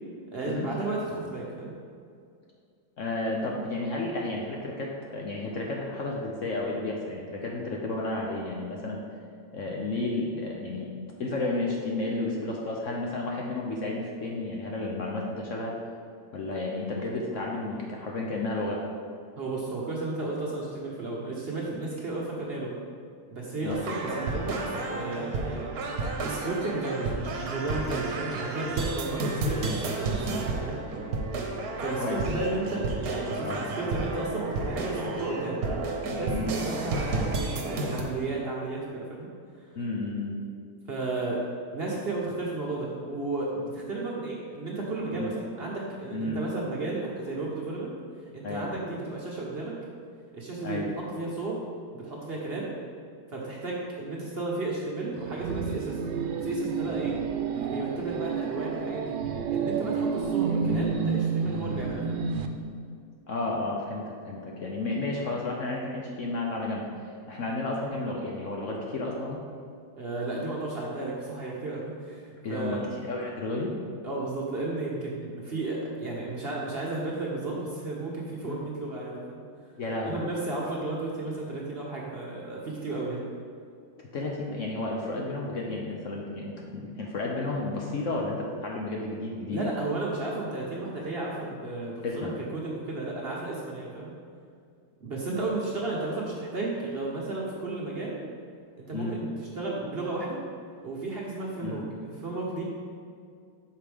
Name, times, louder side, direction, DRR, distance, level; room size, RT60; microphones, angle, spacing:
voice 1, 0.3-1.8 19.4-22.8 23.3-25.7 26.2-30.8 31.8-35.6 36.1-39.3 40.9-41.4 41.7-47.9 48.3-49.8 50.3-51.6 51.9-52.7 53.3-56.0 56.4-57.2 57.5-59.2 59.5-62.3 70.0-72.8 74.0-79.4 80.0-83.3 89.5-94.1 95.0-98.2 98.8-100.4 100.8-102.6, right 2 dB, 45° right, -3 dB, 1.0 m, -33 dB
voice 2, 3.0-9.0 9.5-10.9 11.2-15.7 16.3-18.8 23.6-23.9 32.0-32.2 33.4-33.6 36.3-36.5 39.8-40.4 45.1-45.3 46.1-46.4 48.4-48.8 50.6-50.9 63.3-69.4 72.4-73.7 78.4-78.6 79.8-80.2 84.1-89.6 92.0-92.3 98.9-99.2 101.6-101.8, left 2 dB, 55° left, -1 dB, 1.0 m, -32 dB
sound 1, 23.7-38.0, right 2 dB, 65° right, 1.3 m, -31 dB
sound 2, 55.1-62.5, right 6 dB, 85° right, 1.2 m, -30 dB
8.1 x 5.8 x 3.5 m, 2.3 s
omnidirectional pair, 1.8 m